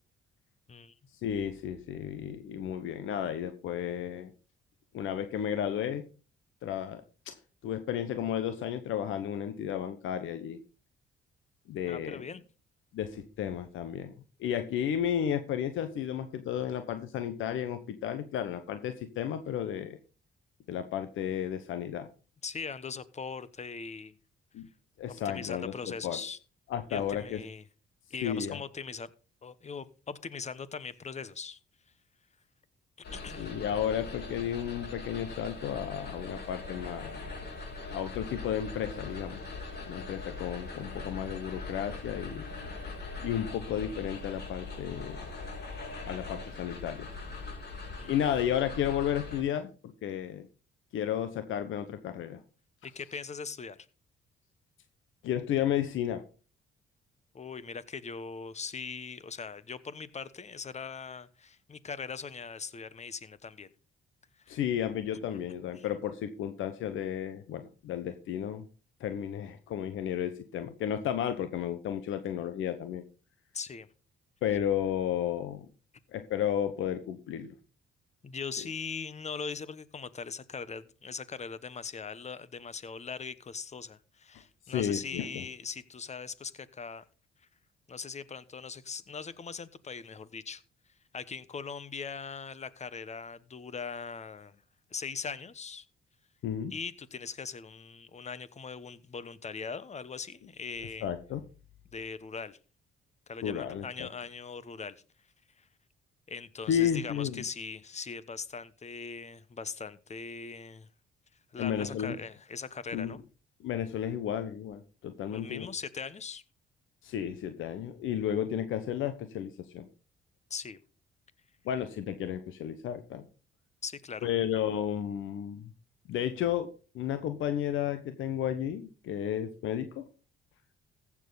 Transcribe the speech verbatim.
Mm. Sí, sí, sí, y, y muy bien, nada. Y después, una vez que me gradué, tra- tuve experiencia como de dos años trabajando en una entidad bancaria allí, Ah, pero de, bien. de sistemas también. Y aquí mi experiencia ha sido más que todo en la parte sanitaria, en hospitales, claro, en la parte de sistemas, pero de, de la parte de sanidad. Sí, dando soporte y Exacto, optimizando dando soporte. procesos. Y, Hasta ahora que optimi- y digamos sí, como optimizar, o- y o- optimizando también procesos. y ahora fue que di un pequeño salto a, a una parte más, a otro tipo de empresa, digamos. Una empresa con, con un poco más de burocracia y, y un poco diferente a la parte, a la parte sanitaria. Y Mm. nada, y ahora quiero volver a estudiar porque quiero sacarme otra carrera. ¿Y qué piensas de estudiar? Quiero estudiar medicina. Uy, mira que yo sí, o sea, yo por mi parte, esa era mi carrera soñada, estudiar medicina también. Sí, a mí yo también, yo también, pero por circunstancias de, bueno, del destino, terminé como ingeniero de sistemas, que no está mal porque me gusta mucho la tecnología también, Sí, pero espero poder cumplirlo. yo Sí. sí no lo hice porque como tal esa carrera, esa carrera es demasiado, la- demasiado larga y costosa. No sé Sí, sí, sí. si, si tú sabes, pues que acá, no sé si de pronto, no sé, no sé cómo es en tu país, mejor dicho. Aquí en Colombia la carrera dura seis años Ujú. y tú tienes que hacer un, un año como de vol- voluntariado, algo así, eh, Exacto. de rural. Acá lo llaman ru- Rural, año, exacto. año rural. Entonces, Sí, digamos que sí. sí, sí es bastante, bastante En larga esa, ca- Venezuela, eh, esa carrera, ¿no? ujú. Venezuela es igual, igual, Los totalmente igual. mismos siete años. Sí, siete años. Y luego tienes que hacer la especialización. Sí, Bueno, si te quieres especializar, claro. sí, claro. Pero, mm, de hecho, una compañera que tengo allí, que es médico,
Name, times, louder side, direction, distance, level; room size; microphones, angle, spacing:
voice 1, 1.2-4.3 4.9-6.0 6.6-7.3 7.6-10.6 11.7-12.2 12.9-14.1 14.4-20.0 20.7-22.1 24.5-24.7 25.0-26.2 26.7-27.4 28.2-28.6 33.4-37.3 37.9-39.4 39.9-42.5 43.2-45.2 46.0-47.1 48.0-49.7 50.0-50.5 50.9-52.4 55.2-56.2 64.5-68.6 69.0-73.0 74.4-75.7 76.1-77.6 84.7-85.4 96.4-96.7 101.0-101.4 103.4-104.1 106.7-107.4 111.6-112.2 112.9-113.2 113.6-115.7 117.0-119.9 121.6-123.2 124.2-125.7 126.1-126.7 126.9-130.0, left 9 dB, 80° left, 1.1 m, -33 dB
voice 2, 11.9-12.4 22.4-24.1 25.1-26.4 26.9-27.6 28.1-29.1 29.4-31.6 33.1-33.5 48.0-48.2 52.8-53.8 57.3-63.7 64.5-64.6 65.8-65.9 73.5-73.9 78.2-87.0 87.9-90.6 91.1-94.6 94.9-95.9 96.7-101.1 101.9-102.6 103.3-105.0 106.3-110.9 111.5-113.2 115.3-116.4 120.5-120.8 123.8-124.3, left 5 dB, 35° left, 1.1 m, -40 dB
sound 1, 33.0-49.4, left 3 dB, 55° left, 5.9 m, -41 dB
15.0 x 7.4 x 4.0 m
cardioid pair, 90°, 20 cm